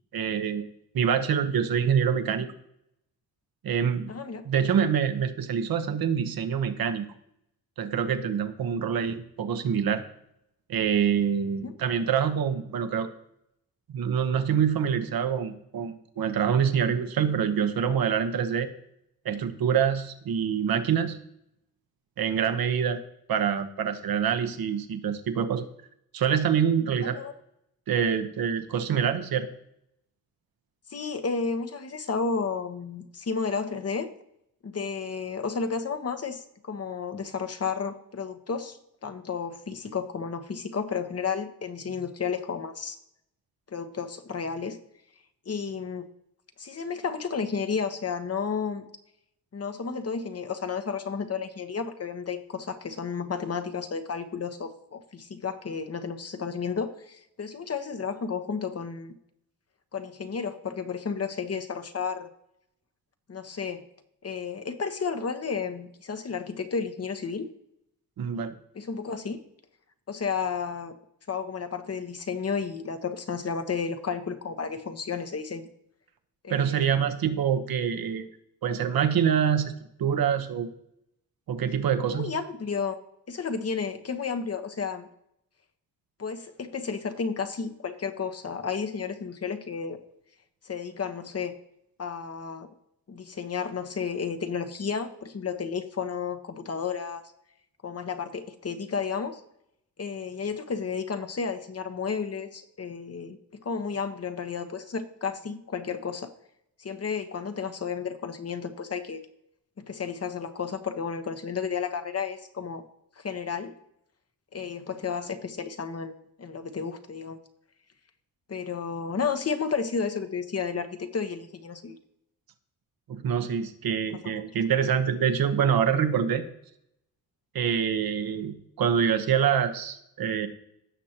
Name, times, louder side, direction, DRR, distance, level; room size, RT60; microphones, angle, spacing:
voice 1, 0.1-0.7 0.9-2.5 3.6-4.1 4.4-7.1 7.8-10.0 10.7-13.1 13.9-18.7 19.2-21.2 22.2-23.0 23.3-25.7 26.1-27.2 27.9-29.5 68.2-68.5 76.5-78.3 78.6-80.7 81.5-82.3 123.1-126.4 127.5-130.5, right 8 dB, 70° right, 9 dB, 1.1 m, -26 dB
voice 2, 4.1-4.5 8.7-8.9 11.6-11.7 27.0-27.3 30.9-34.1 34.6-43.0 43.7-44.8 45.5-46.1 46.6-48.8 49.5-59.2 59.9-62.3 63.3-63.8 64.2-67.5 68.7-69.4 70.1-70.9 71.3-75.7 76.4-77.0 82.1-82.9 83.3-85.1 86.2-90.0 90.6-91.5 92.0-92.7 93.1-97.2 97.8-99.4 100.0-103.4 103.6-106.3 106.8-109.2 109.8-112.8 113.2-113.7 114.5-117.4 118.5-122.0 124.3-124.4, left 5 dB, 40° left, 8 dB, 1.1 m, -32 dB
16.5 x 6.4 x 2.9 m, 0.76 s
cardioid pair, 75°, 37 cm